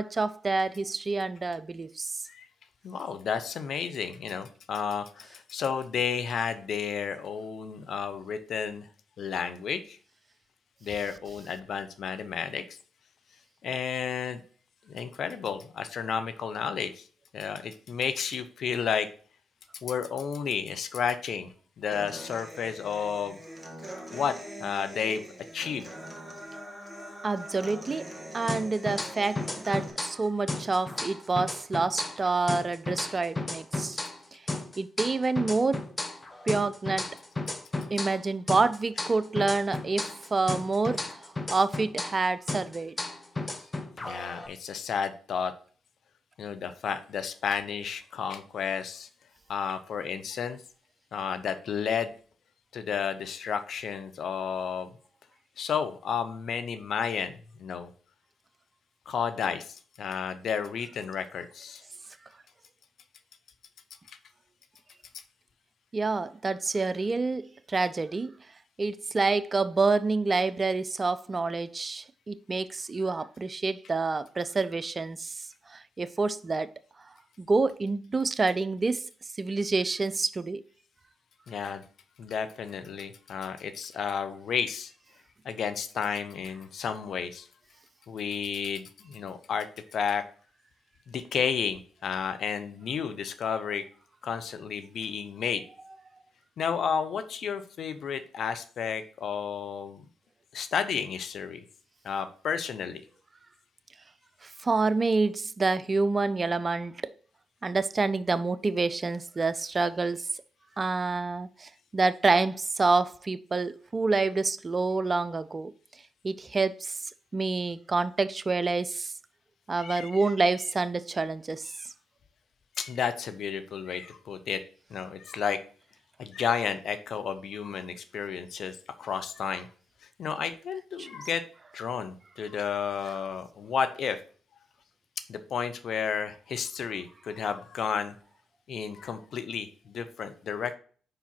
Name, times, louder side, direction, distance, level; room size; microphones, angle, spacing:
voice 1, 0.0-2.1 27.2-28.1 28.3-34.0 34.8-35.8 36.5-37.1 37.9-41.2 41.5-43.0 65.9-68.3 68.8-75.3 75.7-76.7 77.4-79.0 79.4-80.6 104.4-106.9 107.6-110.2 110.8-115.7 116.2-116.9 117.3-119.1 119.7-121.7 131.0-131.1, right 3 dB, 40° right, 0.4 m, -27 dB
voice 2, 2.8-8.9 9.2-10.0 10.8-12.8 13.6-14.4 14.9-17.1 17.3-19.1 19.8-23.4 24.1-24.3 24.6-25.3 25.5-25.9 44.0-45.5 46.4-49.1 49.5-50.6 51.1-52.1 52.7-54.9 55.6-57.9 59.1-61.8 64.1-64.2 81.5-81.8 82.2-84.9 85.4-87.5 88.1-89.7 89.9-90.2 91.1-93.8 94.2-95.6 96.6-100.0 100.5-101.6 102.0-103.0 119.8-120.1 121.7-121.9 122.8-124.6 124.9-125.6 126.2-129.7 130.2-131.4 131.7-134.2 135.3-138.1 138.7-140.8, left 7 dB, 65° left, 0.6 m, -32 dB
Human voice / Acoustic guitar, 21.9-29.9, equal, 10° right, 1.9 m, -43 dB
sound 1, 28.5-30.2 30.5-34.2 34.5-38.2 38.5-42.2 42.5-44.5, left 2 dB, 25° left, 0.9 m, -34 dB
5.1 x 4.8 x 4.3 m
hypercardioid pair, 40°, 0 cm